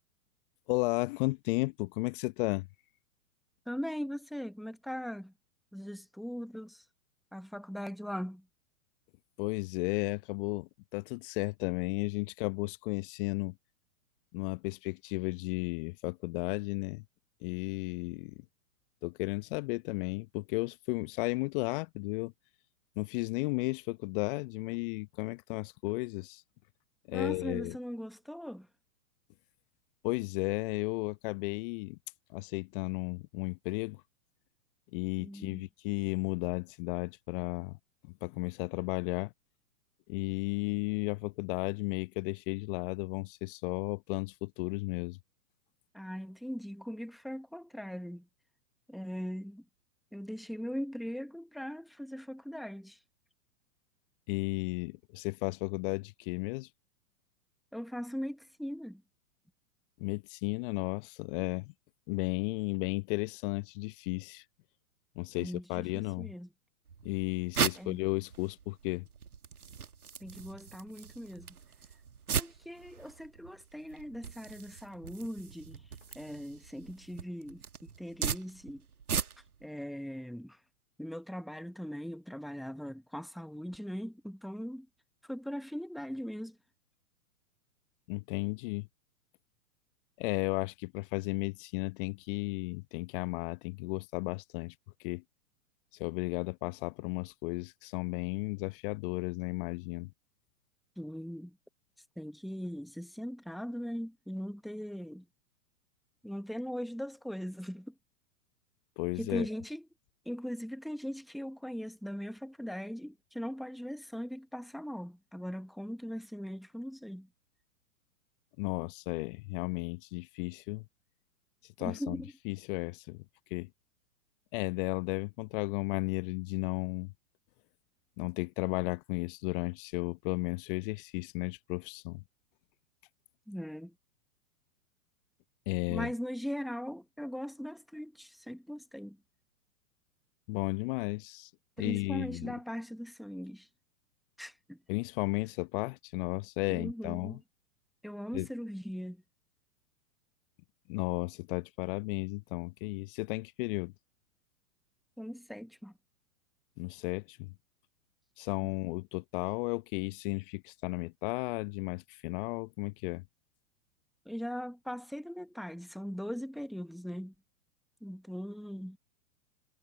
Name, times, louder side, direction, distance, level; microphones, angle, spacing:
voice 1, 0.7-2.7 9.4-13.5 14.3-17.0 17.4-18.3 19.0-22.3 23.0-26.4 27.1-27.7 30.0-32.0 32.3-34.0 34.9-37.8 38.2-39.3 40.1-45.2 54.3-56.7 60.0-61.7 62.1-64.4 65.2-66.3 67.0-69.1 88.1-88.9 90.2-94.7 95.0-95.2 95.9-100.1 109.0-109.5 118.6-120.8 121.6-123.2 123.5-123.7 124.5-127.1 128.2-132.2 135.7-136.1 140.5-141.5 141.8-142.5 144.9-147.4 148.3-148.5 150.9-153.9 156.8-157.5 158.4-163.2, left 26 dB, 35° left, 1.1 m, -34 dB
voice 2, 3.7-5.3 5.7-6.8 7.3-8.5 27.1-28.7 35.2-35.7 45.9-48.3 48.9-49.6 50.1-53.0 57.7-59.0 65.4-66.5 67.8-68.0 70.2-71.5 72.4-75.8 76.1-78.8 79.6-80.6 81.0-84.9 85.2-86.6 101.0-101.6 102.2-105.3 106.2-107.9 109.2-109.9 110.2-117.3 121.8-122.3 133.5-133.9 135.9-139.2 141.8-143.7 144.4-144.8 146.7-147.4 148.0-149.2 155.2-155.9 164.2-167.3 168.0-169.0, equal, ahead, 1.4 m, -40 dB
sound 1, 66.9-79.7, right 7 dB, 80° right, 1.7 m, -39 dB
figure-of-eight pair, 110°, 44 cm